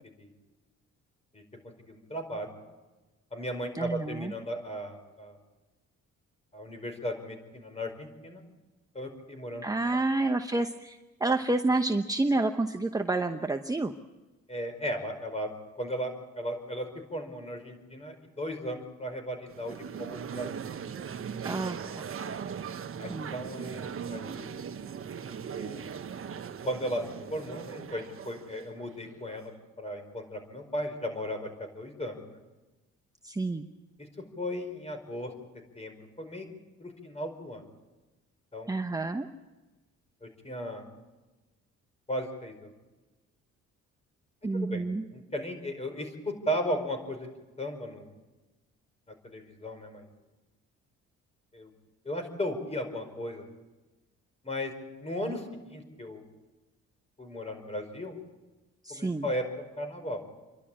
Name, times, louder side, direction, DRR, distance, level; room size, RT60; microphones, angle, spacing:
voice 1, 1.9-2.6 3.3-5.4 6.5-8.4 8.9-9.6 14.5-15.5 15.8-20.5 23.0-24.5 25.6-25.9 26.6-27.0 27.3-29.5 29.8-32.4 34.0-34.1 34.4-35.3 35.8-36.5 36.8-37.6 38.5-38.7 40.2-40.8 42.1-42.7 44.5-44.8 45.1-47.3 47.6-48.1 49.2-50.1 51.5-51.7 52.1-53.4 54.4-54.7 55.0-56.2 57.2-58.2 58.9-59.5 59.8-60.2, equal, 20° left, 5 dB, 5.1 m, -36 dB
voice 2, 3.7-4.3 9.6-13.9 21.4-22.1 23.1-23.3 33.2-33.7 38.7-39.3 44.4-45.0 58.8-59.3, right 2 dB, 10° right, 5 dB, 0.9 m, -29 dB
sound 1, 19.5-29.5, right 7 dB, 45° right, 1.3 m, -39 dB
29.0 x 11.5 x 8.7 m, 1.2 s
cardioid pair, 90°, 30 cm